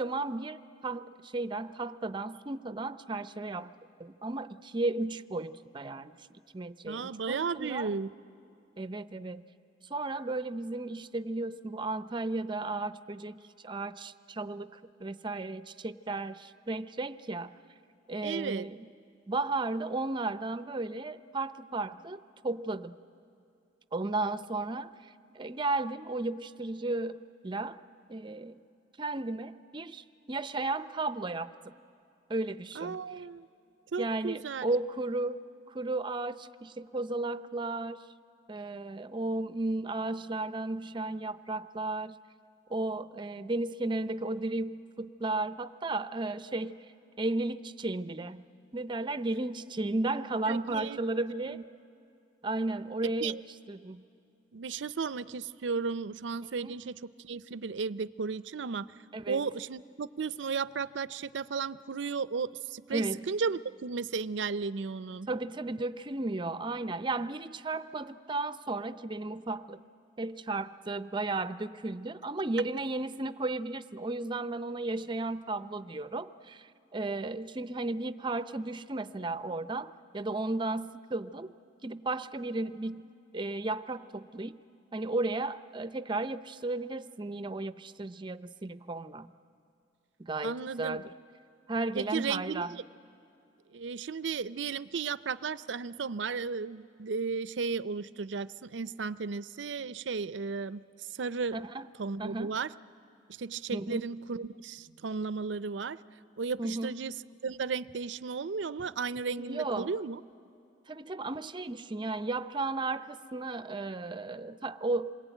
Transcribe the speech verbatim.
Kocaman bir taht, şeyden, tahtadan, suntadan çerçeve yaptırdım. Ama ikiye üç boyutunda yani. Şu iki metreye Ya üç bayağı boyutunda. büyük. Evet, evet. Sonra böyle bizim işte biliyorsun bu Antalya'da ağaç, böcek, ağaç, çalılık vesaire çiçekler renk renk ya. Evet. Ee, baharda onlardan böyle farklı farklı topladım. Ondan sonra e, geldim o yapıştırıcıyla e, kendime bir yaşayan tablo yaptım. Öyle düşün. Aa, çok Yani güzel. o kuru kuru ağaç, işte kozalaklar, e, o mm, ağaçlardan düşen yapraklar, o e, deniz kenarındaki o drifutlar, hatta e, şey evlilik çiçeğim bile. Ne derler? Gelin çiçeğinden kalan Peki, parçaları bile aynen oraya peki yapıştırdım. bir şey sormak istiyorum. Şu an Hı hı. söylediğin şey çok keyifli bir ev dekoru için ama o Evet, şimdi topluyorsun o yapraklar, çiçekler falan kuruyor. O sprey evet. sıkınca mı dökülmesi engelleniyor onun? Tabii tabii dökülmüyor aynen. Yani biri çarpmadıktan sonra ki benim ufaklık hep çarptı, bayağı bir döküldü ama yerine yenisini koyabilirsin. O yüzden ben ona yaşayan tablo diyorum. Ee, çünkü hani bir parça düştü mesela oradan ya da ondan sıkıldım. Gidip başka bir, bir e, yaprak toplayıp hani oraya e, tekrar yapıştırabilirsin yine o yapıştırıcı ya da silikonla. Gayet Anladım. güzeldir. Her gelen Peki hayran. rengini e, şimdi diyelim ki yapraklar hani sonbahar e, şeyi oluşturacaksın. Enstantanesi şey e, Hı sarı hı, hı tonları hı, var. İşte hı hı. çiçeklerin kurumuş tonlamaları var. O Hı hı. yapıştırıcıyı sıktığında renk değişimi olmuyor mu? Aynı renginde kalıyor Yok. mu? Tabii tabii ama şey düşün yani yaprağın arkasını e, ta- o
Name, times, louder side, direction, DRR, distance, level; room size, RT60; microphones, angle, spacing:
voice 1, 0.0-3.7 4.0-6.2 6.5-7.9 8.8-9.4 9.9-13.4 13.6-17.5 18.1-18.8 19.3-22.9 23.9-24.9 25.3-27.8 28.1-28.6 29.0-31.7 32.3-33.0 34.0-35.4 35.7-38.0 38.5-42.1 42.7-46.8 47.2-48.4 48.7-51.6 52.4-53.4 53.7-54.1 56.6-56.8 59.1-59.4 62.9-63.2 65.3-69.8 70.2-81.5 81.8-83.1 83.3-84.6 84.9-89.3 90.2-91.1 91.7-92.8 101.5-101.9 102.2-102.6 103.7-104.0 106.6-107.0 109.4-109.9 110.9-115.1, right 2 dB, 25° right, 12 dB, 0.6 m, -34 dB
voice 2, 6.9-8.1 18.2-18.7 32.7-33.5 33.9-34.7 50.5-51.0 51.5-51.6 53.2-53.4 54.5-58.9 59.3-65.3 90.4-91.0 92.0-92.8 93.7-101.6 102.0-102.7 103.4-106.0 106.4-107.2 107.4-110.2, right 5 dB, 85° right, 16 dB, 0.5 m, -34 dB
27.5 x 21.5 x 9.1 m, 2.6 s
head